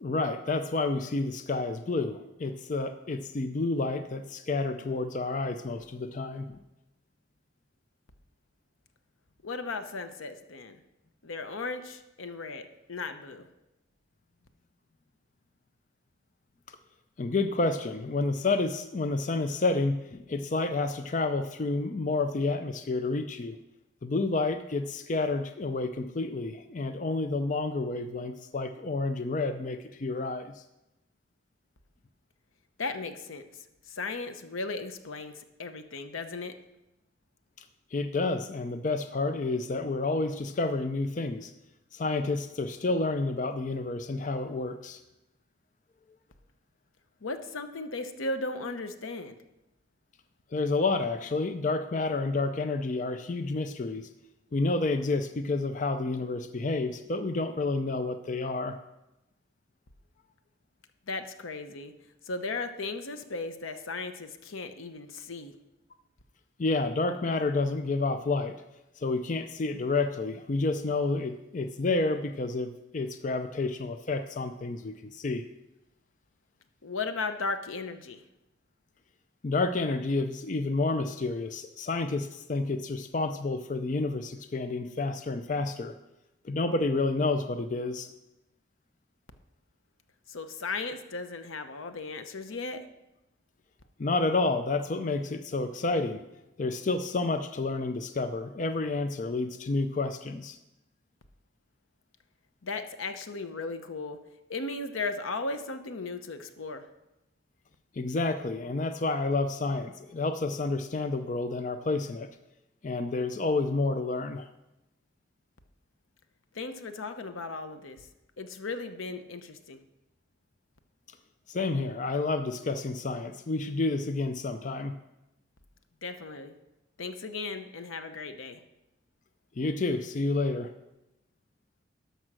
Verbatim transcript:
Right. That's why we see the sky as blue. It's uh, it's the blue light that's scattered towards our eyes most of the time. What about sunsets then? They're orange and red, not blue. A good question. When the sun is when the sun is setting, its light has to travel through more of the atmosphere to reach you. The blue light gets scattered away completely, and only the longer wavelengths, like orange and red, make it to your eyes. That makes sense. Science really explains everything, doesn't it? It does, and the best part is that we're always discovering new things. Scientists are still learning about the universe and how it works. What's something they still don't understand? There's a lot, actually. Dark matter and dark energy are huge mysteries. We know they exist because of how the universe behaves, but we don't really know what they are. That's crazy. So there are things in space that scientists can't even see. Yeah, dark matter doesn't give off light, so we can't see it directly. We just know it, it's there because of its gravitational effects on things we can see. What about dark energy? Dark energy is even more mysterious. Scientists think it's responsible for the universe expanding faster and faster, but nobody really knows what it is. So science doesn't have all the answers yet? Not at all. That's what makes it so exciting. There's still so much to learn and discover. Every answer leads to new questions. That's actually really cool. It means there's always something new to explore. Exactly, and that's why I love science. It helps us understand the world and our place in it, and there's always more to learn. Thanks for talking about all of this. It's really been interesting. Same here. I love discussing science. We should do this again sometime. Definitely. Thanks again, and have a great day. You too. See you later.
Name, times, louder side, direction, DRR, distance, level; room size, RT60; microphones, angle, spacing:
voice 1, 0.0-6.6 17.2-23.6 24.0-30.6 37.9-41.5 41.9-45.0 50.5-54.1 54.5-58.8 66.6-68.5 69.0-75.4 79.4-86.0 86.4-88.1 94.0-96.2 96.6-100.6 107.9-112.3 112.8-114.5 121.5-125.0 129.6-130.7, left 3 dB, 40° left, 9 dB, 0.4 m, -30 dB
voice 2, 9.4-10.8 11.2-13.4 32.8-33.4 33.9-36.5 47.2-49.3 61.1-61.9 62.2-65.5 76.8-78.2 90.3-92.9 102.6-104.2 104.5-106.8 116.5-118.1 118.4-119.8 126.0-126.5 127.0-128.6, left 3 dB, 85° left, 9 dB, 0.8 m, -36 dB
12.5 x 5.3 x 6.1 m, 0.93 s
head